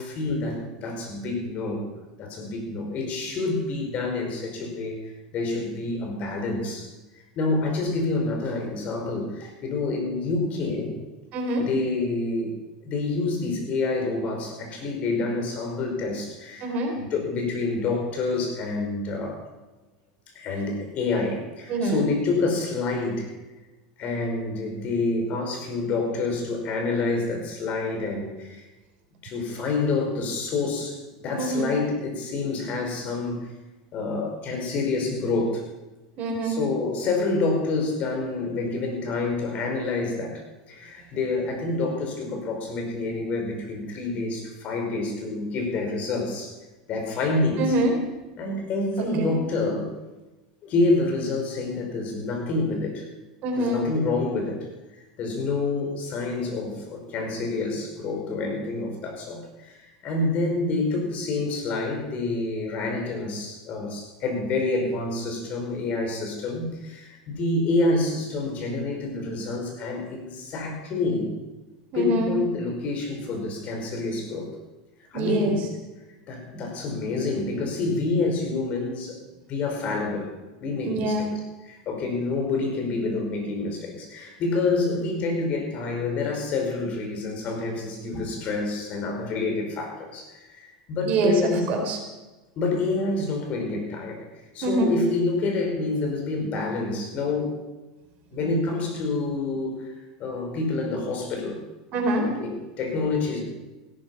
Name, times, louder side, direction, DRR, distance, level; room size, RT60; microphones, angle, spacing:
voice 1, 0.0-1.8 2.2-6.9 7.3-11.0 11.6-12.5 12.8-19.4 20.3-23.3 24.0-28.6 29.2-33.5 33.9-35.6 36.4-40.4 40.7-46.5 46.9-47.6 48.4-49.9 50.6-53.0 53.6-54.7 55.2-59.8 60.0-71.3 71.9-74.5 75.1-75.6 76.3-79.2 79.5-80.3 80.6-81.3 81.6-91.6 92.6-94.2 94.5-97.6 98.3-99.9 100.2-101.6 102.2-103.4, left 3 dB, 45° left, 2 dB, 5.1 m, -27 dB
voice 2, 11.3-11.7 16.6-16.9 21.7-22.0 31.4-31.7 36.2-36.6 47.6-47.9 49.0-49.4 53.4-53.8 71.9-72.3 75.1-75.6 80.8-81.3 91.0-92.0 94.6-94.9 101.9-102.5, right 2 dB, 50° right, 2 dB, 4.1 m, -25 dB
16.5 x 12.0 x 5.7 m, 1.1 s
supercardioid pair, 105°, 3 cm